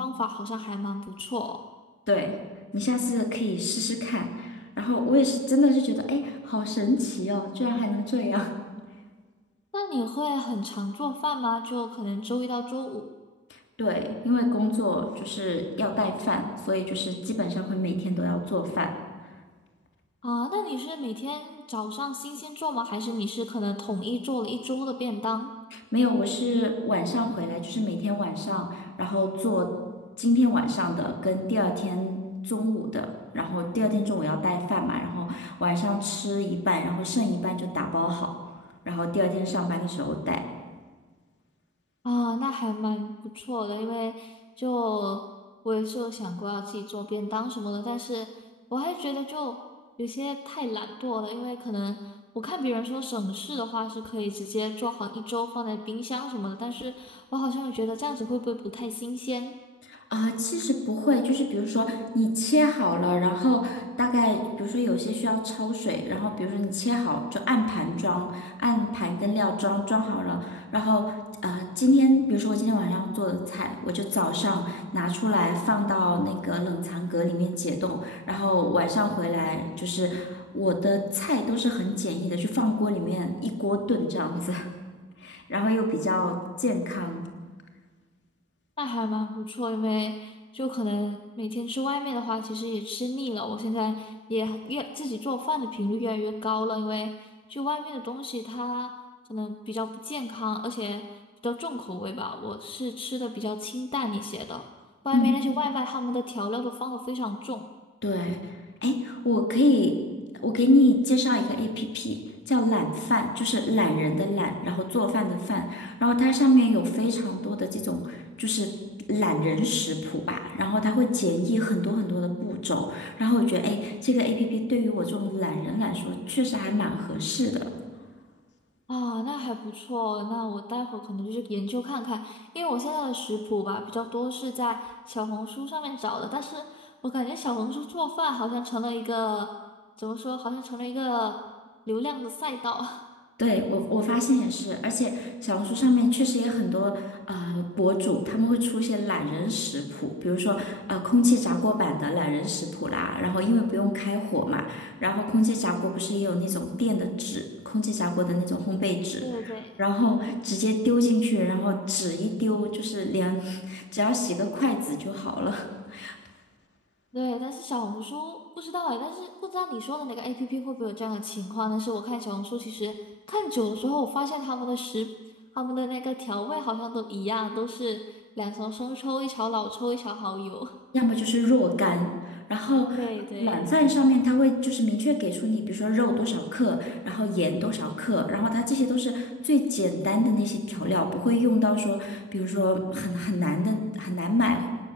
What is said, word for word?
方法好像还蛮不错。对，你下次可以试试看。然后我也是真的就觉得，哎，好神奇哦，居然还能这样。那你会很常做饭吗？就可能周一到周五。对，因为工作就是要带饭，所以就是基本上会每天都要做饭。啊，那你是每天早上新鲜做吗？还是你是可能统一做了一周的便当？没有，我是晚上回来，就是每天晚上，然后做今天晚上的跟第二天中午的，然后第二天中午要带饭嘛，然后晚上吃一半，然后剩一半就打包好，然后第二天上班的时候带。啊，那还蛮不错的，因为就我也是有想过要自己做便当什么的，但是我还觉得就有些太懒惰了，因为可能我看别人说省事的话是可以直接做好一周放在冰箱什么的，但是我好像又觉得这样子会不会不太新鲜？啊，其实不会，就是比如说你切好了，然后大概比如说有些需要焯水，然后比如说你切好就按盘装，按盘跟料装装好了，然后呃今天比如说我今天晚上做的菜，我就早上拿出来放到那个冷藏格里面解冻，然后晚上回来就是我的菜都是很简易的，就放锅里面一锅炖这样子，然后又比较健康。那还蛮不错，因为就可能每天吃外面的话，其实也吃腻了。我现在也越自己做饭的频率越来越高了，因为就外面的东西它可能比较不健康，而且比较重口味吧。我是吃的比较清淡一些的，外面那些外卖他们的调料都放的非常重。对，哎，我可以，我给你介绍一个 A P P，叫懒饭，就是懒人的懒，然后做饭的饭，然后它上面有非常多的这种就是懒人食谱吧，然后它会简易很多很多的步骤，然后我觉得哎，这个 A P P 对于我这种懒人来说确实还蛮合适的。啊，那还不错，那我待会儿可能就去研究看看，因为我现在的食谱吧比较多是在小红书上面找的，但是我感觉小红书做饭好像成了一个，怎么说，好像成了一个流量的赛道。对，我我发现也是，而且小红书上面确实也很多呃博主，他们会出一些懒人食谱，比如说呃空气炸锅版的懒人食谱啦，然后因为不用开火嘛，然后空气炸锅不是也有那种电的纸，空气炸锅的那种烘焙纸，对对对。然后直接丢进去，然后纸一丢就是连只要洗个筷子就好了。对，但是小红书不知道哎，但是不知道你说的那个 A P P 会不会有这样的情况？但是我看小红书其实看久了之后，我发现他们的食，他们的那个调味好像都一样，都是两勺生抽，一勺老抽，一勺蚝油。要么就是若干，然后对对。懒饭上面它会就是明确给出你，比如说肉多少克，然后盐多少克，然后它这些都是最简单的那些调料，不会用到说，比如说很很难的很难买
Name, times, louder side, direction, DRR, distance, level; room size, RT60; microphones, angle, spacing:
voice 1, 0.0-1.6 9.7-13.1 20.2-25.5 42.0-45.2 45.6-48.3 48.7-49.6 50.0-59.5 88.8-97.1 97.5-98.9 99.3-101.1 101.4-104.7 105.0-107.7 128.9-139.5 140.0-141.4 141.9-143.0 159.2-159.7 167.1-173.0 173.3-175.1 175.5-180.7 183.0-183.6, left 2 dB, 30° left, 7 dB, 1.3 m, -31 dB
voice 2, 2.7-8.5 13.8-18.9 25.9-29.7 30.2-32.2 32.5-33.1 33.3-38.3 38.9-40.4 60.1-71.2 71.4-84.7 85.2-87.2 105.1-105.3 108.0-108.4 108.8-110.0 110.4-112.2 112.5-118.7 119.1-127.6 143.4-159.5 159.8-165.6 165.9-166.1 180.9-183.1 183.4-194.7, left 1 dB, 70° left, 4 dB, 3.3 m, -25 dB
22.5 x 20.0 x 9.5 m, 1.4 s
head